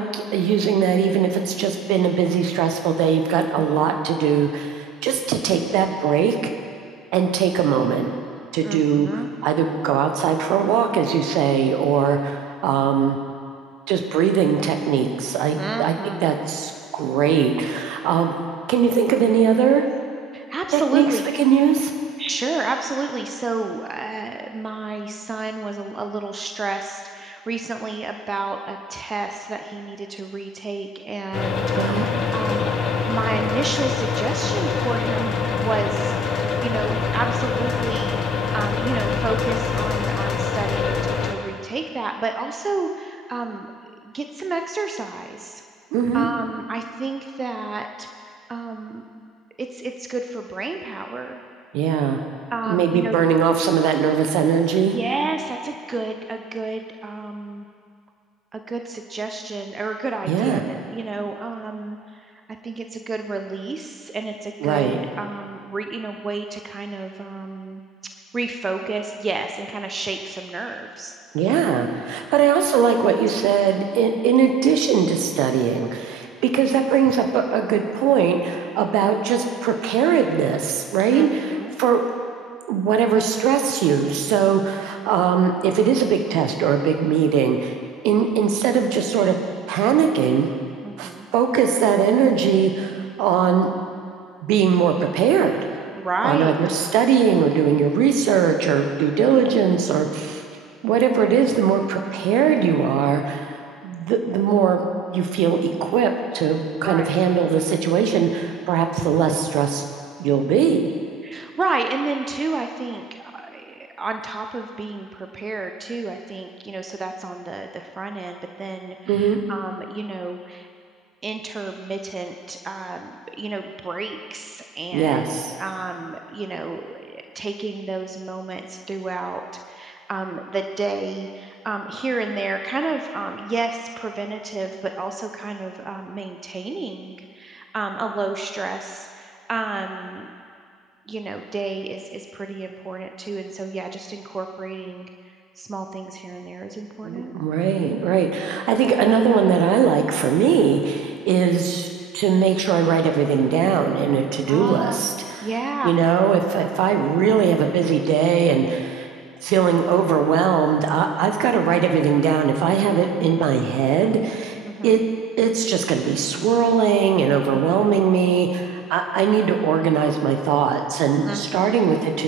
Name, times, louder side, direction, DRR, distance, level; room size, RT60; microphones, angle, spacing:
voice 1, 0.0-6.5 7.1-8.1 8.5-13.2 13.9-18.4 18.7-19.8 20.7-21.0 21.4-21.9 31.8-32.1 45.9-46.3 51.7-52.2 52.7-55.0 60.3-60.6 64.6-65.0 71.3-82.0 82.7-87.7 88.0-89.4 89.7-90.5 91.0-93.7 94.4-95.6 96.2-100.4 100.8-109.8 110.2-110.9 119.1-119.4 124.9-125.5 147.0-151.9 152.1-155.1 155.4-155.5 155.8-159.1 159.4-164.6 164.8-165.0 165.4-172.2, right 7 dB, 65° right, 6 dB, 1.2 m, -20 dB
voice 2, 3.5-3.9 8.6-9.3 15.6-16.3 20.3-21.2 22.2-45.6 46.1-49.0 49.6-51.4 52.5-53.2 54.8-57.7 58.5-67.8 68.3-71.1 81.1-81.7 90.8-91.3 95.9-96.5 106.8-107.1 111.2-120.7 121.2-140.3 141.1-145.1 145.6-147.3 154.2-155.0 155.4-156.0 164.6-165.0 171.2-171.9, right 3 dB, 30° right, 6 dB, 1.0 m, -30 dB
sound 1, 31.3-41.3, left 5 dB, 50° left, 1.5 m, -24 dB
21.5 x 12.0 x 4.3 m, 2.2 s
figure-of-eight pair, 55°, 0 cm